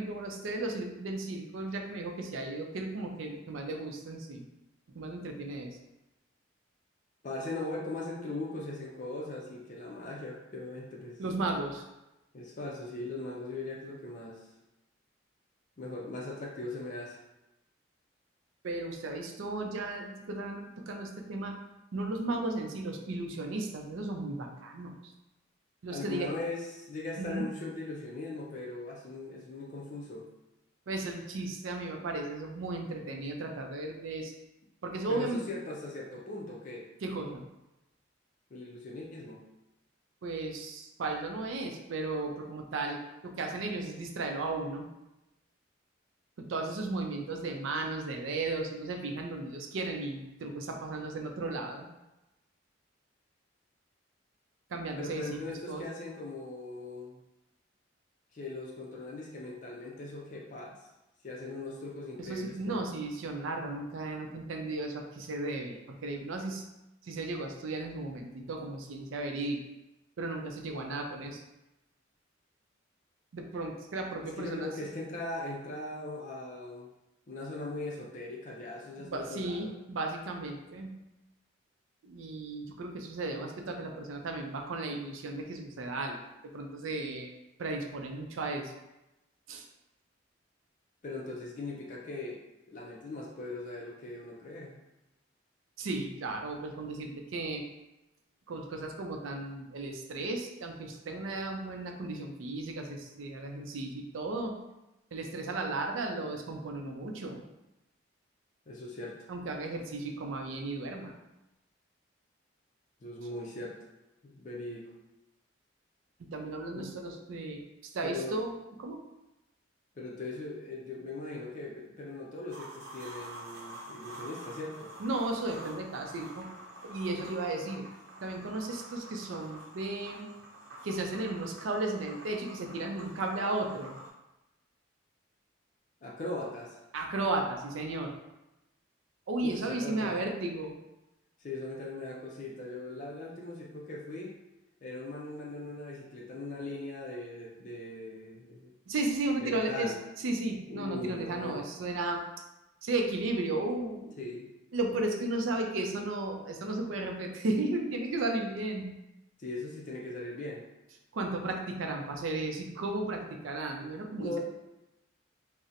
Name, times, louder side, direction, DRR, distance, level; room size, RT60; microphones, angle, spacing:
voice 1, 0.0-4.4 4.9-5.8 11.2-11.9 18.6-21.6 21.9-24.9 25.8-26.3 27.2-27.4 30.9-34.3 34.8-35.4 37.0-37.4 40.2-44.9 46.4-51.9 54.7-55.4 55.7-55.8 62.2-66.6 67.0-69.6 70.2-71.4 73.3-74.7 79.0-80.9 82.0-86.2 86.5-87.3 87.6-88.7 89.5-89.7 95.8-97.6 98.5-104.6 105.1-107.4 109.3-111.2 116.3-117.6 117.9-118.5 118.8-119.0 125.0-126.5 126.8-127.9 128.2-130.3 130.8-134.0 136.9-138.1 139.3-140.7 148.9-152.2 152.8-154.1 154.7-158.9 161.1-164.4, right 2 dB, 85° right, 3 dB, 0.4 m, -35 dB
voice 2, 7.2-11.2 12.3-14.5 15.8-17.2 25.9-30.3 35.1-36.9 38.5-39.4 55.0-57.2 58.3-60.9 61.2-62.8 74.4-76.9 77.3-79.7 91.0-92.4 92.7-94.8 108.7-109.3 113.0-113.9 114.2-114.9 116.7-116.9 118.0-118.4 120.0-124.9 136.0-136.8 139.4-140.3 141.4-144.3 144.8-148.7 149.4-150.0 150.7-151.7 154.2-154.5 159.4-160.7 164.2-164.4, left 2 dB, 40° left, -2 dB, 0.4 m, -40 dB
sound 1, 122.5-134.1, right 1 dB, 55° right, 0.8 m, -47 dB
4.0 x 2.0 x 2.5 m, 0.95 s
head